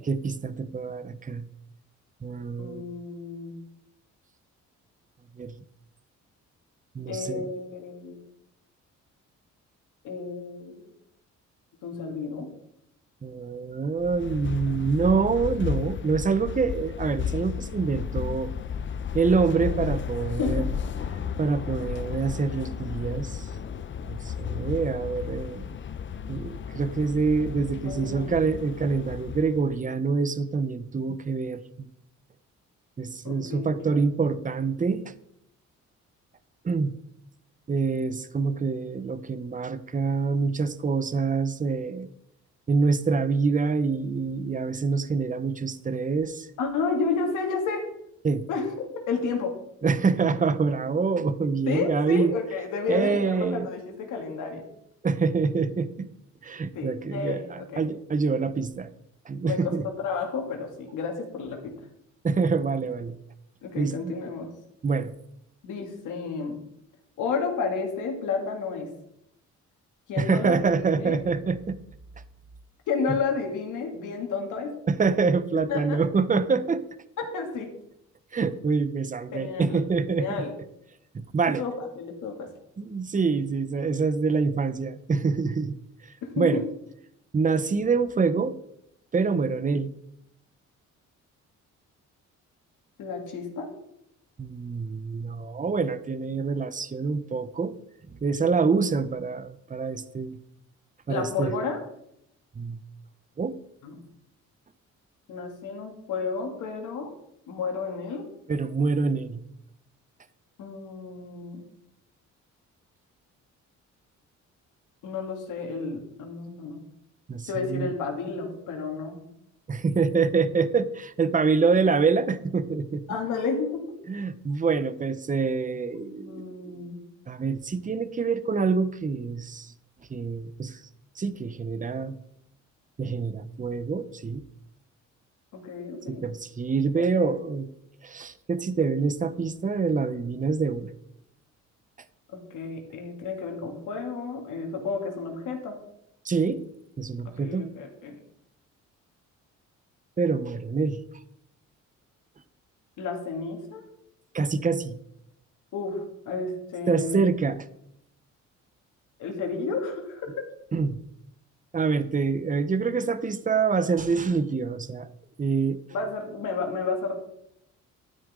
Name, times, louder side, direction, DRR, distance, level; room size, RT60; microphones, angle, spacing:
voice 1, 0.1-1.5 2.2-2.8 5.4-5.5 6.9-7.5 13.2-18.5 19.1-20.6 21.4-23.5 24.1-25.7 26.3-31.9 33.0-35.1 36.6-37.0 37.7-42.1 42.7-46.5 48.2-48.5 49.8-52.3 52.9-53.7 55.0-56.1 56.4-58.9 59.3-59.8 62.2-63.2 63.8-64.1 64.8-65.1 70.2-71.8 73.1-73.2 74.9-76.8 78.3-80.4 81.1-81.6 82.8-85.8 86.4-86.6 87.3-88.6 89.1-89.9 94.4-97.7 98.2-100.4 101.1-101.5 102.6-102.8 103.4-103.6 108.5-109.5 117.3-117.9 119.7-123.0 124.1-126.8 127.3-129.7 130.1-130.8 131.2-132.2 133.0-134.4 136.1-137.7 138.0-140.9 146.2-146.6 147.0-147.6 150.2-151.0 154.3-155.0 156.9-157.6 160.7-161.0 161.7-165.1 165.4-165.8, right 4 dB, 25° right, 13 dB, 0.8 m, -26 dB
voice 2, 2.6-3.6 7.1-8.2 10.0-10.8 11.8-12.5 20.4-20.7 27.6-28.3 33.2-33.9 46.6-47.9 48.5-49.6 51.7-54.6 56.7-57.8 59.4-61.7 63.6-64.5 65.6-66.6 67.2-68.9 70.1-71.2 72.9-74.7 75.5-76.0 77.2-77.7 79.3-79.9 80.1-80.5 81.4-82.5 86.2-86.6 93.0-93.7 101.1-101.8 103.8-104.0 105.3-107.1 107.5-108.2 110.6-111.6 115.0-116.8 117.5-119.2 123.1-123.9 126.0-127.0 135.5-136.2 137.0-137.3 142.3-145.8 147.2-148.2 153.0-153.8 155.7-157.2 159.2-160.3 165.9-167.1, left 4 dB, 85° left, 2 dB, 2.5 m, -31 dB
sound 1, 14.0-29.7, left 8 dB, 40° left, 0.6 m, -33 dB
12.5 x 9.3 x 3.8 m, 0.76 s
cardioid pair, 90°, 30 cm